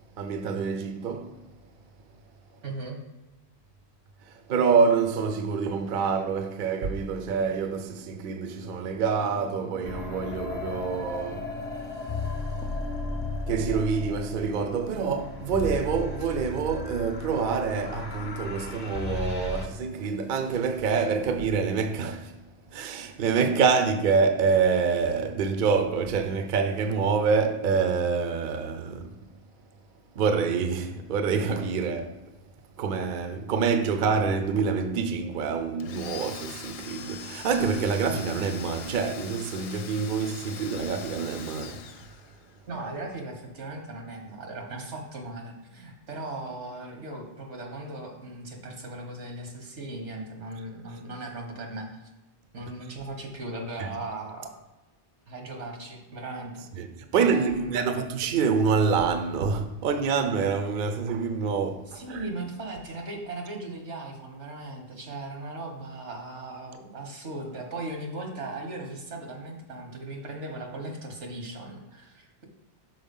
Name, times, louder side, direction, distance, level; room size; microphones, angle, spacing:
voice 1, 0.2-1.3 4.5-11.5 13.5-22.3 22.7-29.1 30.2-32.2 32.8-42.0 53.8-53.9 56.7-56.9 57.1-62.2, right 5 dB, 55° right, 0.7 m, -26 dB
voice 2, 2.6-3.0 42.7-51.9 52.5-54.5 55.3-56.8 57.1-58.0 61.9-72.4, right 2 dB, 85° right, 1.6 m, -38 dB
sound 1, 9.2-22.3, left 4 dB, 5° left, 0.4 m, -48 dB
sound 2, 9.8-19.7, left 3 dB, 40° left, 0.9 m, -35 dB
Domestic sounds home sounds, 35.8-42.6, left 7 dB, 70° left, 0.8 m, -43 dB
6.1 x 4.3 x 5.3 m
omnidirectional pair, 1.2 m